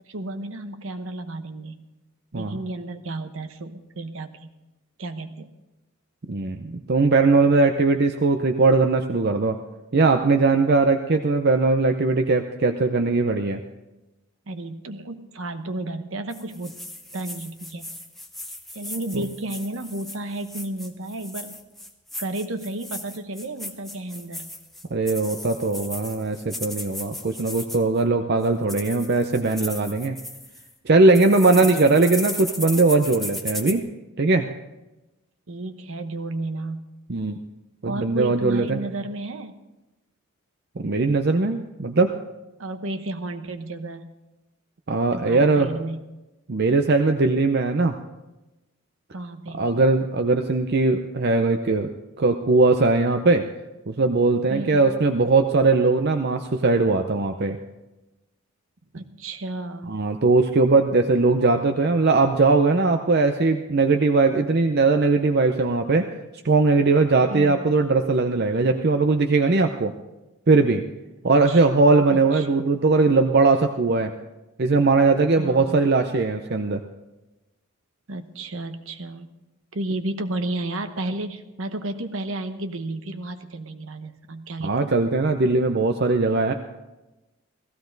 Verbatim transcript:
सुबह में ना हम कैमरा लगा देंगे, हाँ। देखेंगे अंदर क्या होता है, सो फिर जाके क्या कहते हैं। हम्म, तुम पैरानॉर्मल एक्टिविटीज को रिकॉर्ड करना शुरू कर दो, या अपने जान पे आ रखे तुम्हें पैरानॉर्मल एक्टिविटी कैप्चर करने की पड़ी है। अरे तुम खुद फालतू में डरते हो, ऐसा कुछ होता नहीं है, ठीक है। चलेंगे तो देख के आएंगे ना होता है कि नहीं होता है, एक बार करे तो सही, पता तो चले होता क्या है अंदर। अरे होता तो होगा, ऐसे तो नहीं होगा, कुछ ना कुछ तो होगा, लोग पागल थोड़े हैं, वहाँ पे ऐसे बैन लगा देंगे। चल लेंगे, मैं मना नहीं कर रहा, लेकिन ना कुछ बंदे और जोड़ लेते हैं अभी, ठीक है। ठीक है जोड़ लेना। हम्म, कुछ और बंदे कोई और जोड़ लेते तुम्हारी हैं। नजर में है? वो मेरी नज़र में मतलब, और कोई ऐसी हॉन्टेड जगह आ, यार तुम्हारे साइड में? मेरे साइड में दिल्ली में है ना, कहाँ पे? अगर अगर सिंह की है एक क- कुआं सा है यहाँ पे, उसमें बोलते हैं कि हम्म। उसमें बहुत सारे लोग ना मास सुसाइड हुआ था वहाँ पे। अच्छा। हाँ, तो उसके ऊपर जैसे लोग जाते तो हैं, मतलब आप जाओगे ना, आपको ऐसी नेगेटिव वाइब, इतनी ज़्यादा नेगेटिव वाइब्स है वहाँ पे, स्ट्रॉन्ग नेगेटिव वाइब, जाते ही हम्म। आपको थोड़ा डर सा लगने लगेगा, जबकि वहाँ पे कुछ दिखेगा नहीं आपको फिर भी। और ऐसे अच्छा। हॉल बने हुए हैं दूर अच्छा। दूर तक, और एक लब- बड़ा सा कुआं है, इसमें माना जाता है कि बहुत सारी हाँ। लाशें हैं उसके अंदर। अच्छा अच्छा, तो ये भी तो बढ़िया है यार। पहले मैं तो कहती हूँ पहले आएंगे दिल्ली, फिर वहां से चलेंगे राजस्थान, क्या हाँ कहते हो? चलते हैं ना, दिल्ली में बहुत सारी जगह है।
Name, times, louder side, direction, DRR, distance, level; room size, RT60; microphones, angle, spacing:
voice 1, 0.1-1.9 2.3-4.5 5.0-5.5 14.5-16.7 17.1-17.9 18.7-21.6 22.2-24.5 31.6-32.0 35.5-36.8 37.8-39.5 42.6-44.1 45.1-46.0 49.1-49.7 54.5-54.9 58.9-60.0 67.3-67.6 71.5-71.6 72.1-72.5 75.4-75.8 78.1-79.3 79.7-84.9, right 2 dB, 65° right, 8 dB, 1.0 m, -32 dB
voice 2, 6.3-9.6 9.9-13.6 19.1-19.2 24.9-30.2 30.9-33.8 34.2-34.5 37.1-37.4 37.8-38.8 40.8-42.1 44.9-45.7 46.5-48.0 49.5-51.9 52.2-53.4 53.9-57.6 59.9-66.1 66.4-69.9 70.5-70.8 71.2-74.1 74.6-76.8 84.6-86.5, right 3 dB, 50° right, 6 dB, 0.6 m, -20 dB
sound 1, 16.3-28.0 28.4-30.7 31.1-33.8, left 1 dB, ahead, 0.9 m, -36 dB
16.5 x 15.0 x 4.0 m, 1.0 s
head